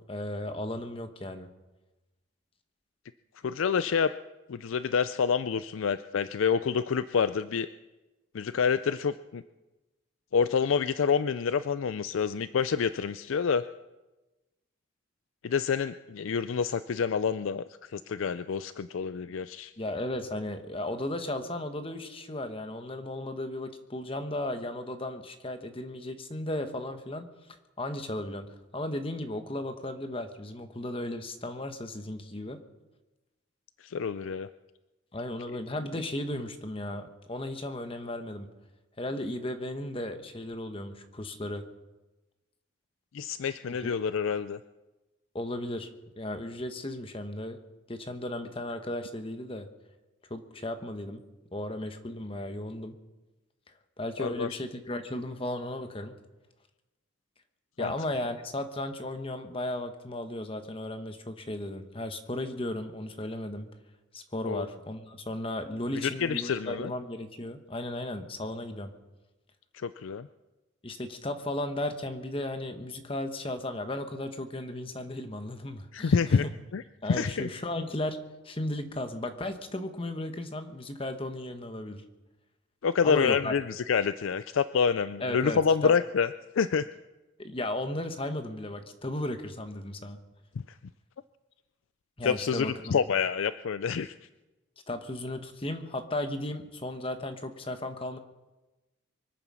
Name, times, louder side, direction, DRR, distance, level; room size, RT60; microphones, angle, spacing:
voice 1, 0.1-1.5 19.8-32.6 35.1-38.5 39.0-41.6 43.7-43.9 45.3-45.9 46.2-47.6 47.9-49.7 50.3-51.2 51.5-53.0 54.0-56.1 57.8-63.7 64.1-68.9 70.8-76.1 77.0-78.2 78.4-82.0 83.0-83.6 85.2-85.9 87.4-90.2 92.2-93.0 94.9-98.2, left 1 dB, 25° left, 8 dB, 1.1 m, -35 dB
voice 2, 3.4-4.1 4.5-7.7 8.3-9.4 10.3-13.6 15.4-17.6 17.9-19.7 33.8-34.5 35.5-35.6 43.1-44.6 54.2-54.5 57.8-57.9 64.4-64.7 65.9-66.9 69.7-70.3 75.9-76.5 76.7-76.8 77.1-77.5 82.8-86.3 86.6-86.9 92.2-94.1, left 6 dB, 75° left, 13 dB, 0.4 m, -27 dB
24.0 x 8.9 x 6.2 m, 1.1 s
head